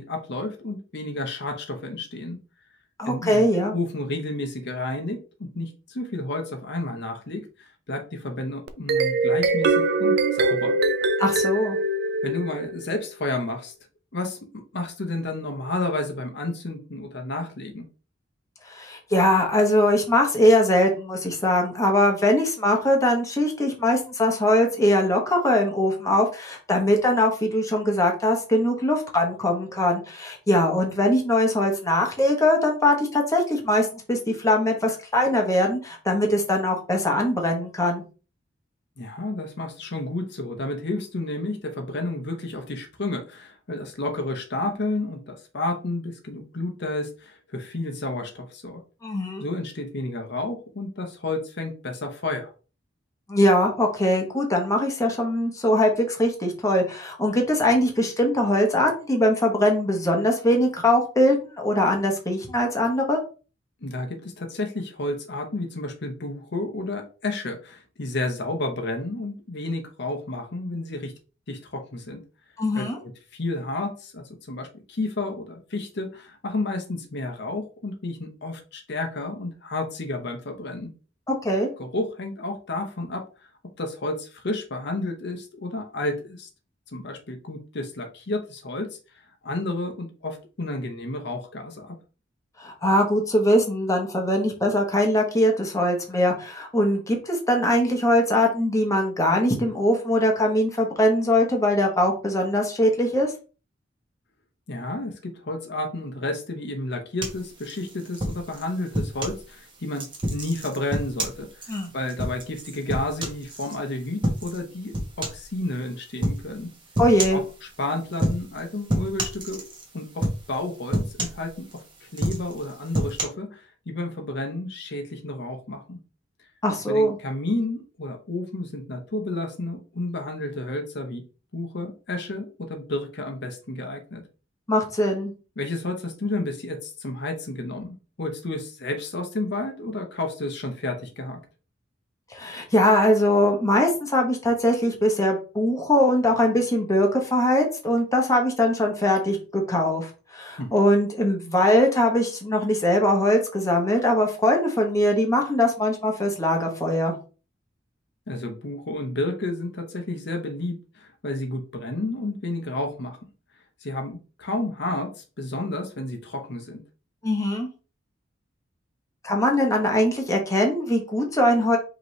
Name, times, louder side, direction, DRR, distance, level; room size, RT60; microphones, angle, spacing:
voice 1, 0.0-2.4 3.1-3.4 3.7-10.8 12.2-13.7 14.1-17.9 39.0-48.8 49.4-52.5 63.8-71.1 71.5-72.2 72.7-80.9 81.8-83.2 83.8-86.5 86.9-89.0 89.4-92.0 104.7-116.7 117.3-119.6 119.9-126.0 126.9-131.2 131.5-134.2 135.6-141.4 150.6-150.7 158.3-163.2 163.8-166.8, left 2 dB, 65° left, 4 dB, 0.9 m, -31 dB
voice 2, 3.0-3.8 11.2-11.8 18.7-38.0 49.0-49.4 53.3-63.2 72.6-73.0 81.3-81.7 92.6-103.3 111.7-111.9 117.0-117.4 126.6-127.1 134.7-135.3 142.3-157.1 167.2-167.7 169.2-171.8, left 1 dB, 15° left, 1 dB, 1.0 m, -21 dB
sound 1, 8.7-13.0, right 2 dB, 60° right, 0.5 m, -23 dB
sound 2, 107.2-109.4 109.9-113.8 114.2-114.6 114.9-115.5 116.2-116.4 116.9-117.5 118.1-118.6 118.9-119.9 120.2-120.6 120.9-121.8 122.1-123.2, right 1 dB, 25° right, 1.1 m, -28 dB
5.2 x 3.0 x 3.1 m, 0.35 s
head